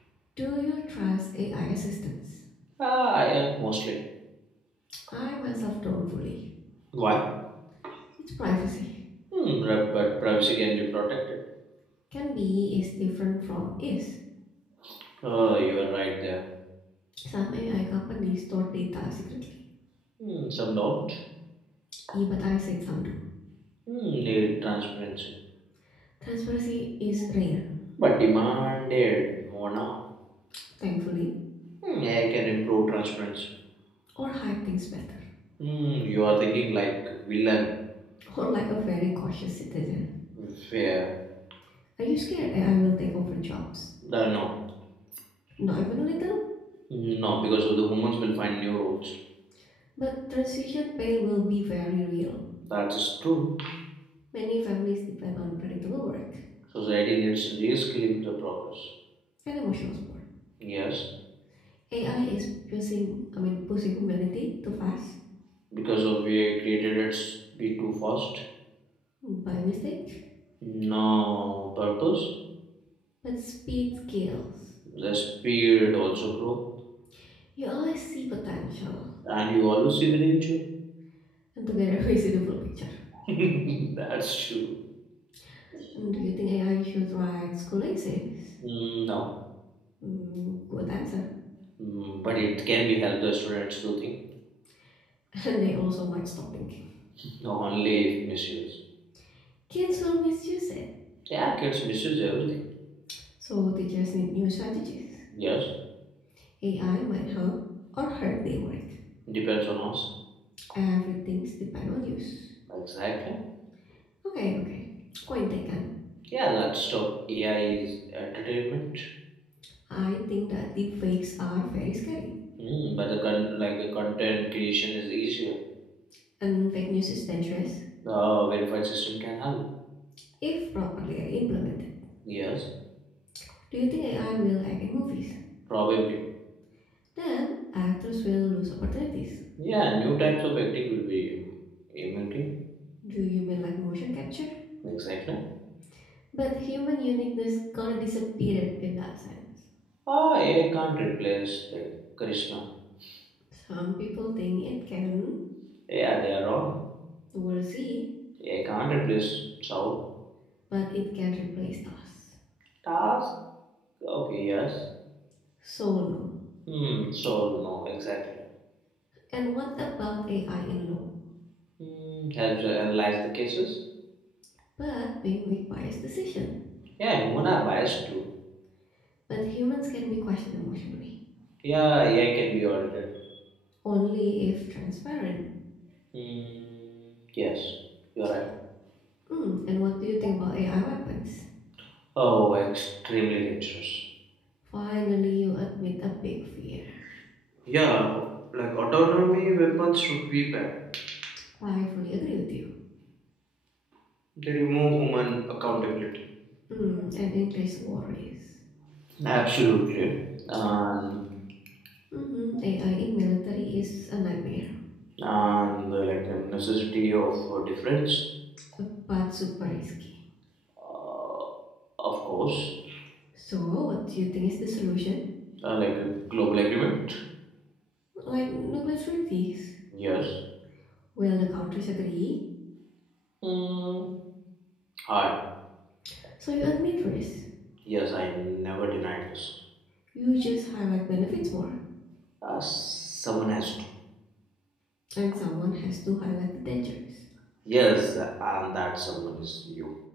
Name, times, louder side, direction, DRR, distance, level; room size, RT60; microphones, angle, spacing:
voice 1, 0.4-2.3 5.1-6.4 8.3-9.0 12.1-14.2 17.2-19.4 22.1-23.2 26.2-27.6 30.8-31.3 34.2-35.3 38.3-40.1 42.0-43.9 45.6-46.4 49.5-49.6 50.0-52.4 54.3-56.4 59.5-60.0 61.9-65.1 69.2-70.2 73.2-74.7 77.1-79.1 81.6-83.0 85.4-88.5 90.0-91.3 94.8-94.9 95.3-96.8 99.3-99.4 99.7-100.9 103.4-105.2 106.6-107.5 108.0-109.0 110.7-112.5 114.2-114.8 115.3-115.9 119.9-122.3 126.4-127.8 130.4-131.8 133.7-135.4 137.2-139.4 143.0-144.6 145.9-149.3 153.5-155.3 157.3-158.0 160.7-162.3 165.6-166.3 169.3-171.1 174.8-176.5 179.3-181.1 183.8-185.4 189.3-191.4 194.7-197.0 201.6-202.6 206.7-208.5 212.1-214.7 218.8-220.2 223.3-225.2 228.1-229.7 231.2-232.4 236.0-237.4 240.1-241.8 245.1-247.2, left 3 dB, 60° left, -2 dB, 0.5 m, -30 dB
voice 2, 2.8-4.1 6.9-7.5 7.8-8.0 9.3-11.4 14.8-16.5 20.2-21.2 23.9-25.3 28.0-30.1 31.8-33.5 35.6-37.8 40.4-41.1 44.0-44.6 46.9-49.2 52.7-53.9 56.7-58.9 60.6-61.1 65.7-68.5 70.6-72.4 74.9-76.6 79.2-80.7 83.1-84.8 85.7-85.9 88.6-89.3 91.8-94.2 97.2-98.8 101.3-102.7 105.3-105.8 109.3-110.2 112.7-113.4 116.3-119.1 122.6-125.6 128.0-129.6 132.2-132.7 135.7-136.2 139.6-141.5 141.9-142.6 144.8-145.5 150.1-152.7 153.0-153.2 155.9-156.8 158.4-160.1 162.8-163.4 164.0-164.9 166.7-168.4 171.8-173.8 177.0-178.3 181.6-183.4 186.1-187.8 188.2-188.5 191.8-191.9 192.2-194.1 196.9-197.2 197.7-201.4 204.4-206.2 208.9-211.3 215.2-218.3 220.8-221.5 222.0-223.0 225.6-227.3 229.9-230.4 233.4-234.2 235.0-235.5 237.9-239.6 242.4-243.9 247.7-250.0, right 3 dB, 60° right, 0 dB, 0.7 m, -27 dB
2.7 x 2.2 x 2.5 m, 0.93 s
cardioid pair, 80°, 2 cm